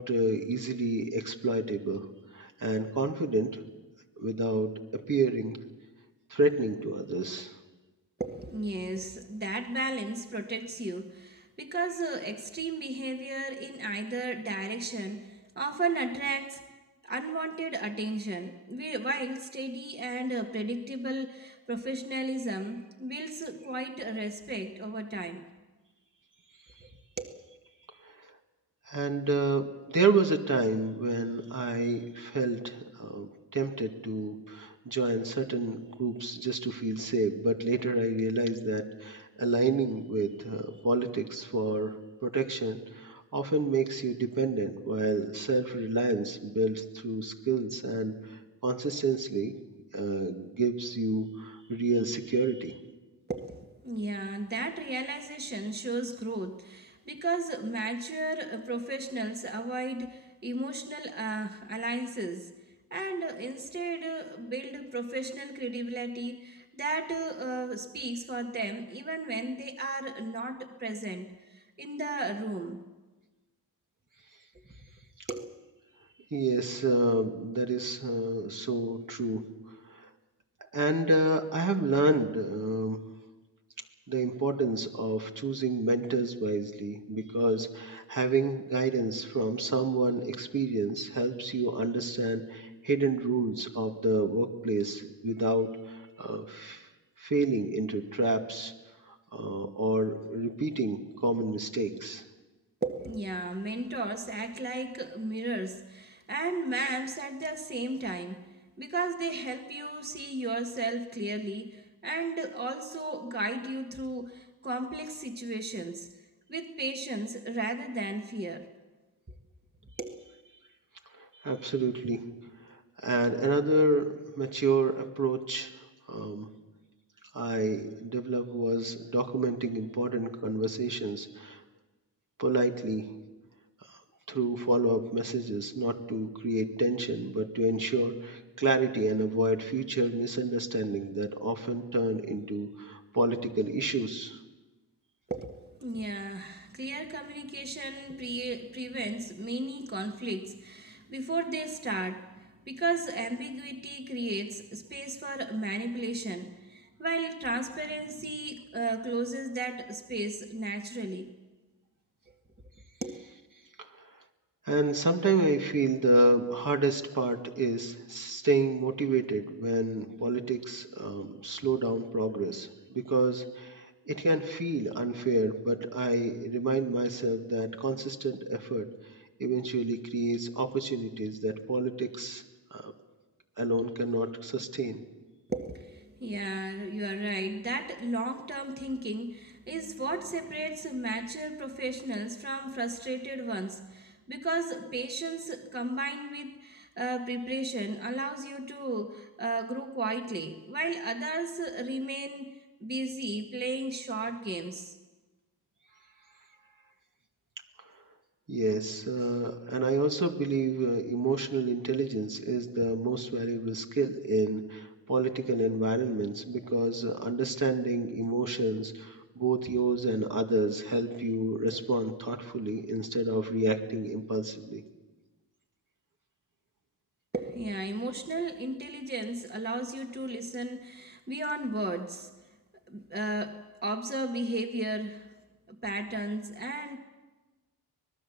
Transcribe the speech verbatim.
uh, easily exploitable, and confident without appearing threatening to others. Yes, that balance protects you because uh, extreme behavior in either direction often attracts unwanted attention, whi- while steady and uh, predictable professionalism builds quite respect over time. And uh, there was a time when I felt uh, tempted to join certain groups just to feel safe, but later I realized that aligning with uh, politics for protection often makes you dependent, while self reliance built through skills and consistency uh, gives you real security. Yeah, that realization shows growth because mature uh, professionals avoid emotional uh, alliances and uh, instead uh, build professional credibility that uh, uh, speaks for them even when they are not present in the room. Yes, uh, that is uh, so true. And uh, I have learned um, the importance of choosing mentors wisely because having guidance from someone experienced helps you understand hidden rules of the workplace without uh, f- failing into traps uh, or repeating common mistakes. Yeah, mentors act like mirrors and maps at the same time because they help you see yourself clearly and also guide you through complex situations with patience rather than fear. Absolutely. And another mature approach um, I developed was documenting important conversations politely through follow up messages, not to create tension, but to ensure clarity and avoid future misunderstandings that often turn into political issues. Yeah, clear communication pre- prevents many conflicts before they start because ambiguity creates space for manipulation, while transparency uh, closes that space naturally. And sometimes I feel the hardest part is staying motivated when politics um, slow down progress because it can feel unfair, but I remind myself that consistent effort eventually creates opportunities that politics uh, alone cannot sustain. Yeah, you are right. That long term thinking is what separates mature professionals from frustrated ones because patience combined with uh, preparation allows you to uh, grow quietly while others remain busy playing short games. Yes, uh, and I also believe uh, emotional intelligence is the most valuable skill in political environments because uh, understanding emotions, both yours and others, help you respond thoughtfully instead of reacting impulsively. Yeah, emotional intelligence allows you to listen beyond words, uh, observe behavior patterns, and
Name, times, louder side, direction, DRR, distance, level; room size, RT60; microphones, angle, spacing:
voice 1, 0.0-2.1 2.3-3.6 4.2-5.6 6.3-7.6 28.0-28.3 28.9-41.9 42.2-49.5 49.9-52.8 76.3-79.4 79.9-80.1 80.7-83.0 84.1-96.9 97.2-98.7 99.1-102.2 121.2-122.2 122.7-124.0 124.4-125.7 126.1-126.5 127.3-131.6 132.4-133.0 133.8-134.0 134.3-144.4 163.8-164.1 164.7-178.9 179.4-182.4 182.7-182.9 183.6-185.0 208.5-224.8, right 2 dB, 50° right, 4 dB, 2.3 m, -29 dB
voice 2, 8.2-16.6 17.0-25.4 26.8-26.9 27.2-27.4 53.3-62.5 62.9-72.8 75.3-75.5 102.8-108.4 108.8-116.1 116.5-118.7 120.0-120.2 145.3-161.3 163.0-163.2 185.5-202.5 202.8-205.0 221.7-221.8 227.3-232.3 232.9-235.3 235.7-237.0, right 2 dB, 25° right, 5 dB, 1.7 m, -34 dB
24.5 x 20.0 x 7.2 m, 1.2 s
wide cardioid pair, 65°, 40 cm